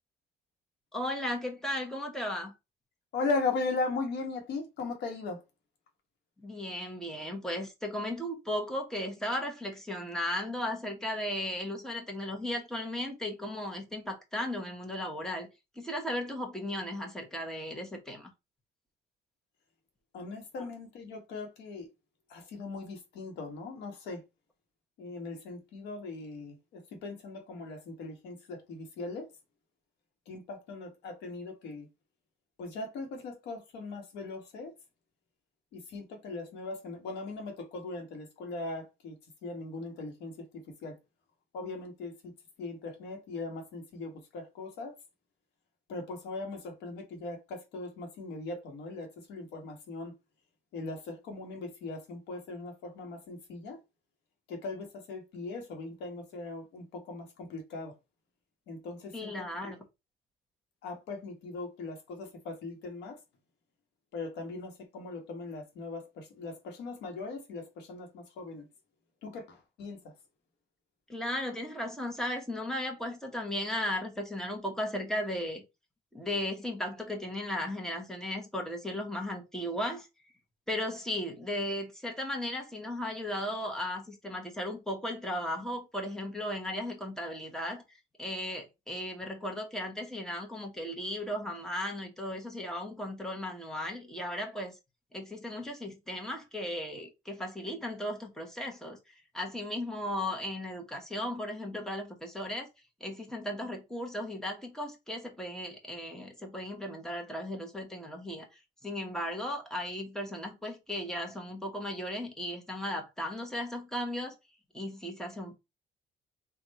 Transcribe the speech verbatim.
Hola, ¿qué tal? ¿Cómo te va? Hola Gabriela, muy bien, ¿y a ti? ¿Cómo te ha ido? Bien, bien. Pues te comento un poco que estaba reflexionando acerca del uso de la tecnología actualmente y cómo está impactando en el mundo laboral. Quisiera saber tus opiniones acerca de, de ese tema. Honestamente, yo creo que ha sido muy distinto, ¿no? No sé, en el sentido de, estoy pensando como las inteligencias artificiales, qué impacto no- ha tenido que, pues ya tal vez las cosas son más veloces y siento que las nuevas, gener- bueno, a mí no me tocó durante la escuela que existía ninguna inteligencia artificial. Obviamente sí existía internet y era más sencillo buscar cosas. Pero pues ahora me sorprende que ya casi todo es más inmediato, ¿no? El acceso a la información, el hacer como una investigación puede ser una forma más sencilla, que tal vez hace diez o veinte años era un poco más complicado. Entonces siento que Claro. ha permitido que las cosas se faciliten más, pero también no sé cómo lo tomen las nuevas personas, las personas mayores y las personas más jóvenes. ¿Tú qué piensas? Claro, tienes razón, sabes, no me había puesto también a reflexionar un poco acerca de, de ese impacto que tienen las generaciones, por decirlo, más antiguas, pero sí, de cierta manera sí nos ha ayudado a sistematizar un poco el trabajo, por ejemplo, en áreas de contabilidad. Eh, eh, me recuerdo que antes se llenaban como que libros a mano y todo eso, se llevaba un control manual y ahora pues existen muchos sistemas que, que facilitan todos estos procesos. Asimismo, en la educación, por ejemplo, para los profesores, existen tantos recursos didácticos que se pueden, eh, se pueden implementar a través del uso de tecnología. Sin embargo, hay personas pues que ya son un poco mayores y están adaptándose a estos cambios y sí se hace un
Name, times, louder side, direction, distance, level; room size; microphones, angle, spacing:
voice 1, 0.9-2.5 6.4-15.5 15.8-18.3 20.6-20.7 59.1-59.8 71.1-75.6 76.1-80.1 80.7-94.8 95.1-102.7 103.0-114.3 114.7-115.5, left 1 dB, 5° left, 1.1 m, -36 dB
voice 2, 3.1-5.4 20.1-21.9 22.3-24.2 25.0-29.3 30.3-31.9 32.6-34.8 35.7-39.1 39.4-40.4 40.8-41.0 41.5-42.3 42.6-45.0 45.9-50.1 50.7-53.8 54.5-57.9 58.7-59.7 60.8-63.2 64.1-68.7 69.2-70.1, left 3 dB, 80° left, 1.2 m, -39 dB
3.5 x 2.4 x 4.2 m
cardioid pair, 110°, 17 cm